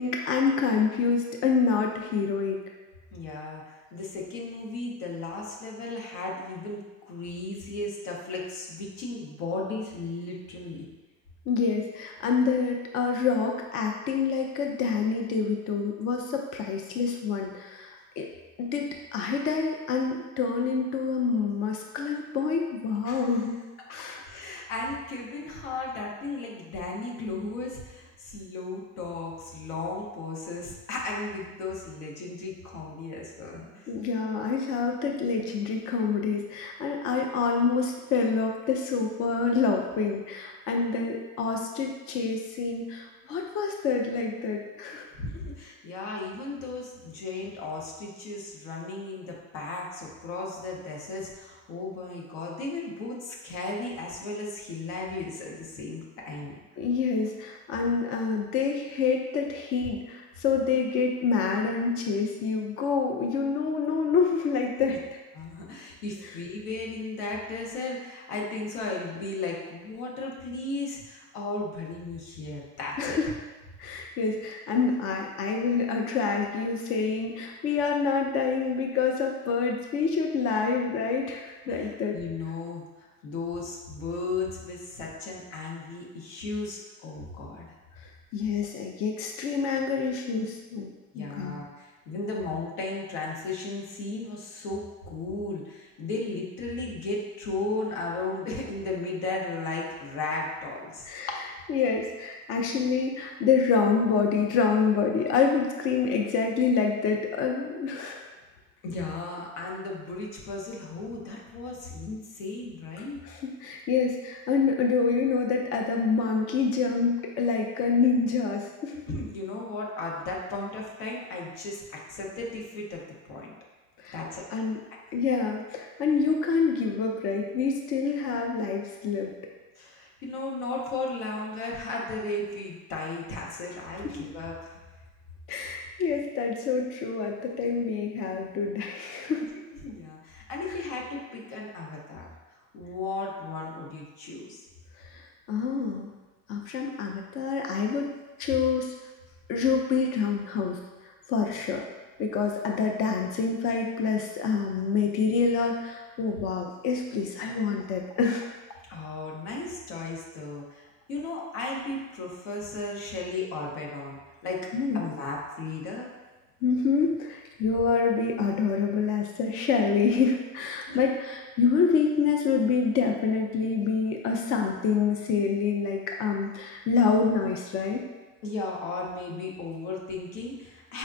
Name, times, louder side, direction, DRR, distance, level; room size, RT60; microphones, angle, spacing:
voice 1, 0.0-2.6 11.5-18.3 18.6-23.6 23.9-24.4 33.9-45.0 56.8-65.0 73.0-73.3 73.8-82.2 88.3-91.6 101.1-108.3 113.2-119.0 124.0-124.2 124.5-124.8 125.1-129.3 134.0-134.1 135.5-139.5 145.0-146.1 146.5-148.1 148.4-148.9 149.5-150.8 151.3-151.8 152.2-158.4 164.7-165.0 166.6-178.0, left 5 dB, 35° left, 2 dB, 0.4 m, -27 dB
voice 2, 3.1-10.8 23.0-23.2 23.9-33.9 45.2-56.5 64.8-65.0 65.3-73.2 81.7-87.7 91.1-101.1 108.8-113.2 119.1-123.5 124.1-124.4 125.1-125.2 129.8-134.8 139.8-142.3 142.7-144.6 158.9-164.7 164.9-166.1 170.9-171.0 178.4-181.0, left 3 dB, 70° left, -2 dB, 0.9 m, -35 dB
5.0 x 2.1 x 2.5 m, 1.2 s
hypercardioid pair, 75°, 42 cm